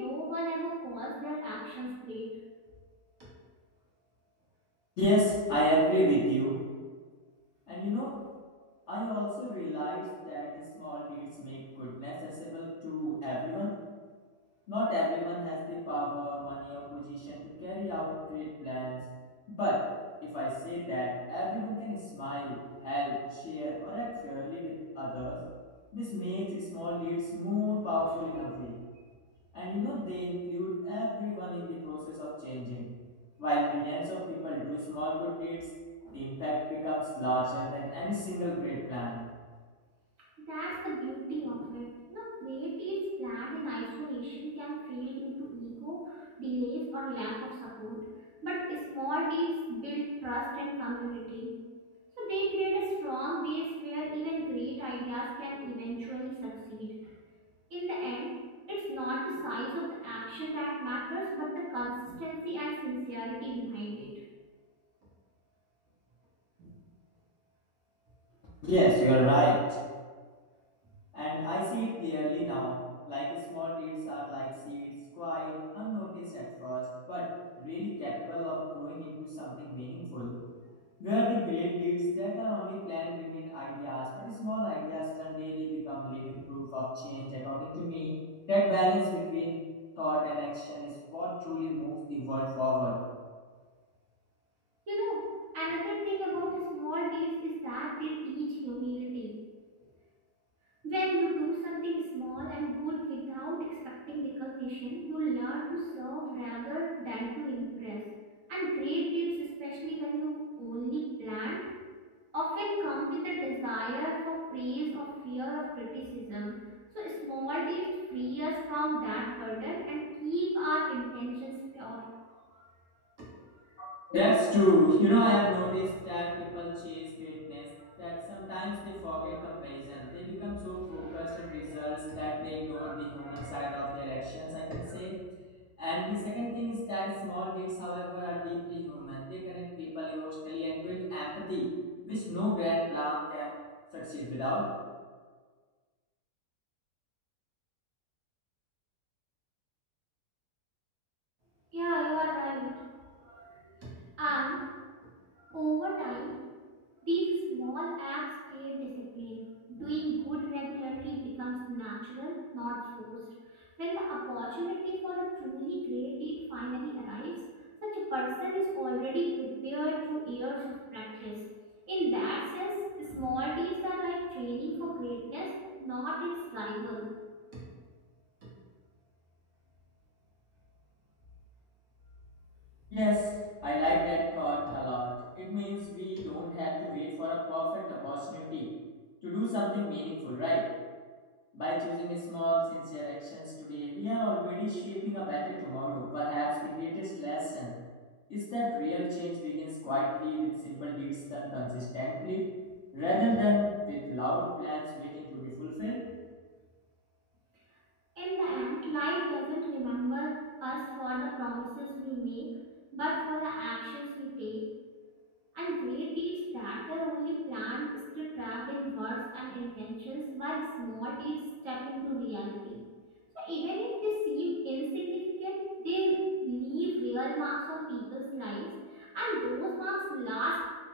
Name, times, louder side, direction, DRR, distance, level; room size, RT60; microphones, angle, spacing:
voice 1, 0.0-2.2 36.0-36.2 40.5-48.0 48.4-51.5 52.2-57.1 57.7-58.4 58.7-64.1 66.6-66.7 80.6-80.7 86.3-86.4 94.9-95.3 95.5-99.4 100.8-108.0 108.5-111.7 112.3-122.6 123.2-123.3 127.7-128.1 129.8-130.2 130.9-131.7 132.4-133.8 134.7-135.0 151.7-152.8 153.2-153.9 154.2-154.7 155.4-156.4 157.0-163.2 163.5-167.4 167.8-171.4 171.9-175.5 175.8-177.1 177.5-177.6 208.2-212.5 212.9-214.6 215.5-222.8 223.3-230.6, right 1 dB, 60° right, -7 dB, 1.0 m, -35 dB
voice 2, 5.0-6.6 7.7-8.2 8.9-13.8 14.7-19.0 19.6-19.8 20.2-25.4 25.9-28.8 29.5-32.9 33.4-35.7 36.1-39.2 68.6-69.8 71.1-72.8 73.1-77.3 77.6-80.4 81.0-88.2 88.5-89.6 90.0-93.0 123.8-127.7 128.0-135.2 135.8-141.7 142.0-143.6 143.9-144.7 182.9-183.4 183.6-188.7 189.2-190.6 191.5-197.7 198.3-202.5 202.9-206.0, equal, 60° left, -9 dB, 0.7 m, -32 dB
3.3 x 2.1 x 2.8 m, 1.5 s
omnidirectional pair, 1.8 m